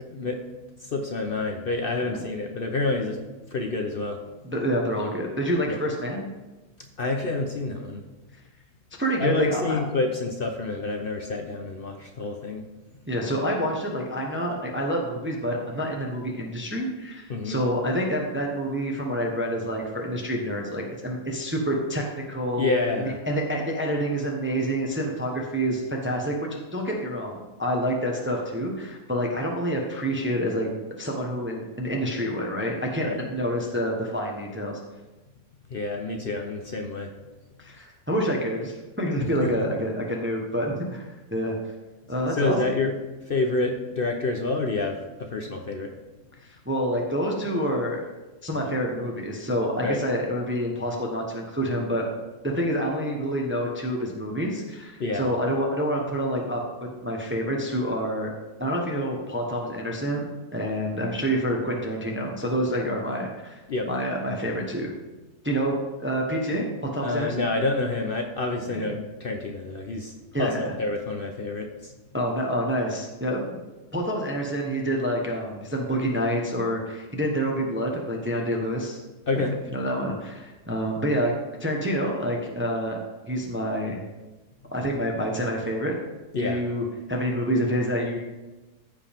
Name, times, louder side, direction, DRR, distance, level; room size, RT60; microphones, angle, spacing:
voice 1, 0.1-0.4 0.8-3.2 3.5-4.2 5.7-5.8 7.0-8.0 9.2-12.7 17.3-17.6 22.5-23.2 33.0-33.2 35.7-37.1 39.4-39.5 42.3-42.9 43.2-45.9 49.8-50.0 55.0-55.3 63.7-63.9 67.0-70.1 70.4-71.9 79.3-79.6 86.3-86.6, left 3 dB, 50° left, 3 dB, 0.7 m, -28 dB
voice 2, 4.4-6.3 9.0-9.8 13.1-22.7 23.0-26.3 26.7-30.7 31.0-34.8 37.6-41.6 42.1-42.7 46.4-48.1 48.4-52.1 52.4-56.6 57.0-58.3 58.6-64.9 65.4-67.5 68.7-68.9 70.3-70.7 72.1-73.6 73.9-79.0 79.7-81.3 81.6-83.0 83.3-84.0 84.7-86.0 86.4-88.2, equal, 10° right, 0 dB, 0.8 m, -27 dB
14.5 x 5.1 x 3.5 m, 1.1 s
omnidirectional pair, 1.7 m